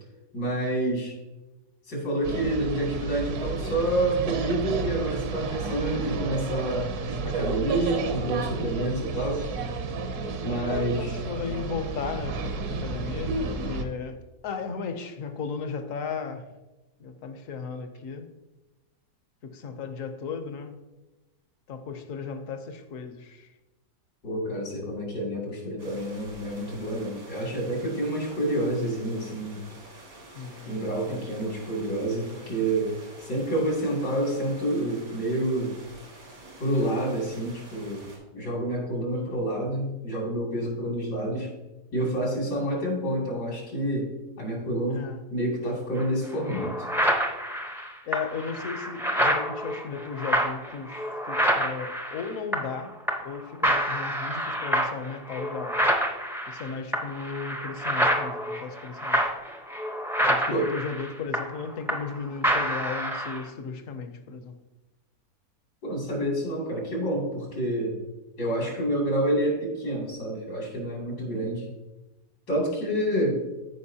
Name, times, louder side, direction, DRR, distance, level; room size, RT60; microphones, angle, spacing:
voice 1, 0.3-1.2 1.9-6.9 7.3-9.5 10.4-11.1 24.2-29.6 30.6-32.9 33.2-35.8 36.6-41.5 41.9-44.1 44.4-45.0 45.3-46.9 60.5-60.7 65.8-68.0 68.4-71.7 72.5-73.4, right 1 dB, 80° left, -3 dB, 3.4 m, -28 dB
sound 1, 2.2-13.8, right 4 dB, 70° right, 1.3 m, -31 dB
voice 2, 10.6-16.5 17.0-18.3 19.4-20.8 21.7-23.5 30.3-30.8 31.1-31.3 44.9-45.3 48.0-51.0 51.3-55.8 56.5-59.2 60.3-64.5, left 5 dB, 60° left, 8 dB, 1.0 m, -35 dB
sound 2, 25.8-38.2, right 2 dB, 85° right, 3.2 m, -48 dB
sound 3, 46.0-46.1 46.5-52.8 53.1-53.4 53.6-62.2 62.4-63.5, equal, 5° right, 0.4 m, -27 dB
14.5 x 5.1 x 2.8 m, 1.1 s
omnidirectional pair, 1.8 m